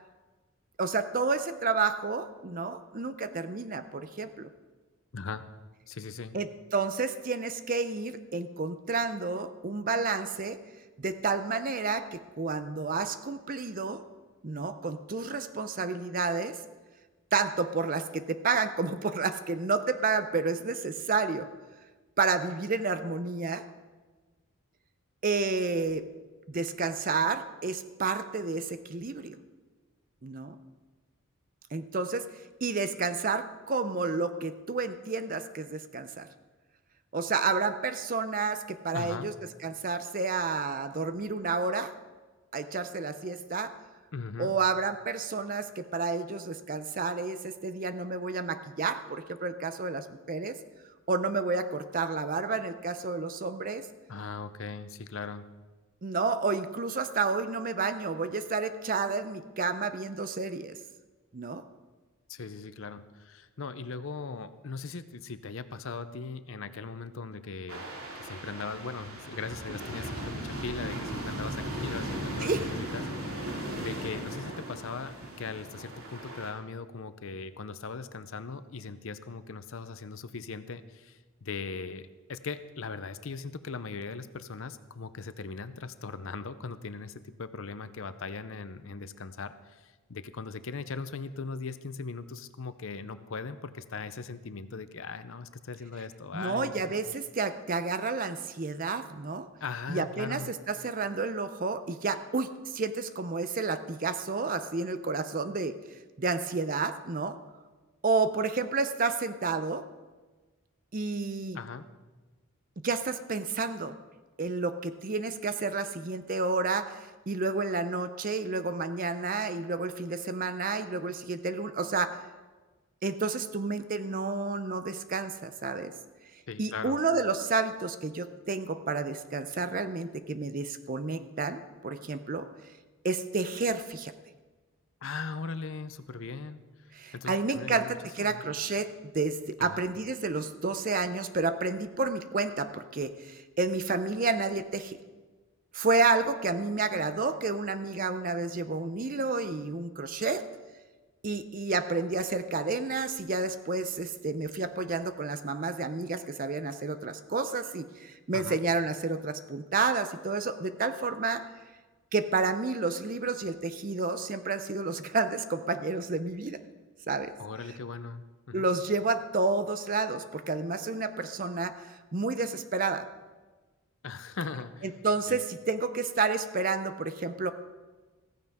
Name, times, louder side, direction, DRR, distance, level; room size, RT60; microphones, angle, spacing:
voice 1, 0.8-4.5 6.3-10.6 11.0-14.0 14.4-16.5 17.3-21.5 22.2-23.6 25.2-26.1 26.5-29.4 30.2-30.6 31.7-32.2 32.6-36.3 37.1-39.3 39.6-41.9 42.5-43.7 44.4-50.6 51.1-53.9 56.0-60.8 61.3-61.6 72.4-72.6 96.3-99.5 99.9-105.8 106.2-107.4 108.0-109.9 110.9-111.6 112.8-113.9 114.4-117.0 117.3-122.2 123.0-125.9 126.6-132.5 133.0-134.1 136.9-145.0 145.7-150.4 151.2-161.4 162.1-166.6 167.1-167.3 168.5-171.8 172.1-173.1 174.8-177.5, right 4 dB, 40° right, 12 dB, 0.6 m, -30 dB
voice 2, 5.1-5.5 5.9-6.4 38.9-39.3 44.1-44.5 54.1-55.5 62.3-67.8 68.2-72.5 72.8-96.7 97.1-97.2 99.6-100.5 111.5-111.8 126.5-127.0 135.0-136.6 137.1-138.4 139.6-139.9 158.3-158.6 167.4-168.7 174.0-174.9 175.3-175.4, left 4 dB, 65° left, 13 dB, 0.6 m, -39 dB
sound 1, 67.7-76.5, right 1 dB, 80° right, 2.6 m, -37 dB
15.0 x 14.5 x 3.6 m, 1.3 s
head